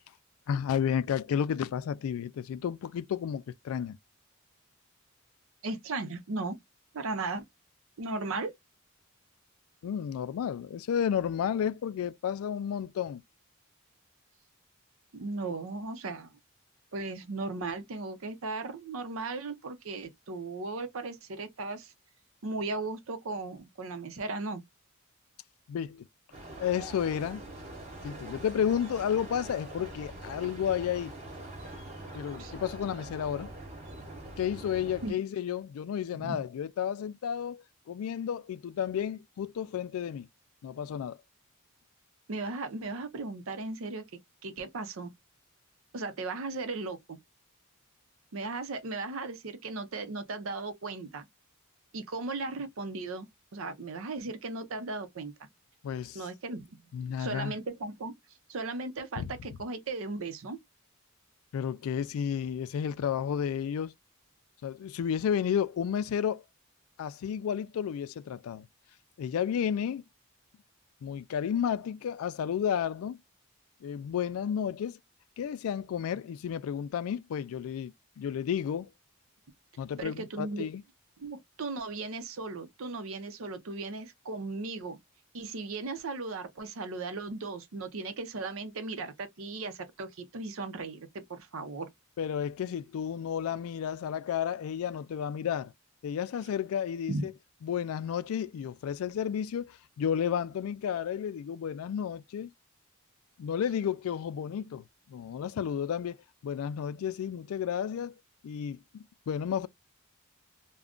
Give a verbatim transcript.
Ajá, ven acá, ¿qué es lo que te pasa a ti? ¿Ve? Te siento un poquito como que extraña. Extraña, no, para nada. Normal. Mm, normal, eso de normal es porque pasa un montón. No, o sea, pues normal, tengo que estar normal porque tú al parecer estás muy a gusto con, con la mesera, ¿no? ¿Viste? Eso era. Si te- yo te pregunto, algo pasa, es porque algo hay ahí. Pero, ¿qué pasó con la mesera ahora? ¿Qué hizo ella? ¿Qué hice yo? Yo no hice nada. Yo estaba sentado comiendo y tú también justo frente de mí. No pasó nada. Me vas a, me vas a preguntar en serio que, que qué pasó. O sea, te vas a hacer el loco. Me vas a hacer- me vas a decir que no te, no te has dado cuenta. ¿Y cómo le has respondido? O sea, me vas a decir que no te has dado cuenta. No es Pues que nada. solamente falta, solamente falta que coja y te dé un beso. Pero que si ese es el trabajo de ellos. O sea, si hubiese venido un mesero así igualito, lo hubiese tratado. Ella viene muy carismática a saludarnos, eh, buenas noches, ¿qué desean comer? Y si me pregunta a mí, pues yo le, yo le digo, no te Pero es que tú pregunto no, a vi- ti. tú no vienes solo, tú no vienes solo, tú vienes conmigo. Y si viene a saludar, pues saluda a los dos. No tiene que solamente mirarte a ti y hacerte ojitos y sonreírte, por favor. Pero es que si tú no la miras a la cara, ella no te va a mirar. Ella se acerca y dice buenas noches y ofrece el servicio. Yo levanto mi cara y le digo buenas noches. No le digo qué ojo bonito. No, la saludo también. Buenas noches, sí, muchas gracias. Y bueno, me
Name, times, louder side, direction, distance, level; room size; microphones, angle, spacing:
voice 1, 0.5-4.0 9.8-13.2 25.7-26.1 26.6-27.4 28.0-31.1 32.1-33.5 34.4-40.3 40.6-41.2 55.8-56.2 56.9-57.5 59.2-59.3 61.5-63.9 64.6-66.4 67.0-68.7 69.2-70.0 71.0-73.2 73.8-75.0 75.4-78.9 79.8-80.8 92.2-95.7 96.0-97.3 97.6-102.5 103.4-106.2 106.4-108.1 108.4-109.7, left 8 dB, 75° left, 0.3 m, -32 dB
voice 2, 5.6-6.6 6.9-7.4 8.0-8.5 15.1-16.3 16.9-21.9 22.4-24.6 32.4-32.5 35.0-35.2 36.2-36.4 42.3-44.0 44.4-45.1 45.9-47.2 48.3-51.3 51.9-55.5 56.1-56.8 57.2-58.2 58.5-60.6 80.0-80.7 81.2-85.0 85.3-91.9 97.1-97.3, right 3 dB, 65° right, 0.6 m, -36 dB
sound 1, 26.3-35.1, right 1 dB, 30° right, 1.0 m, -44 dB
2.4 x 2.1 x 3.5 m
head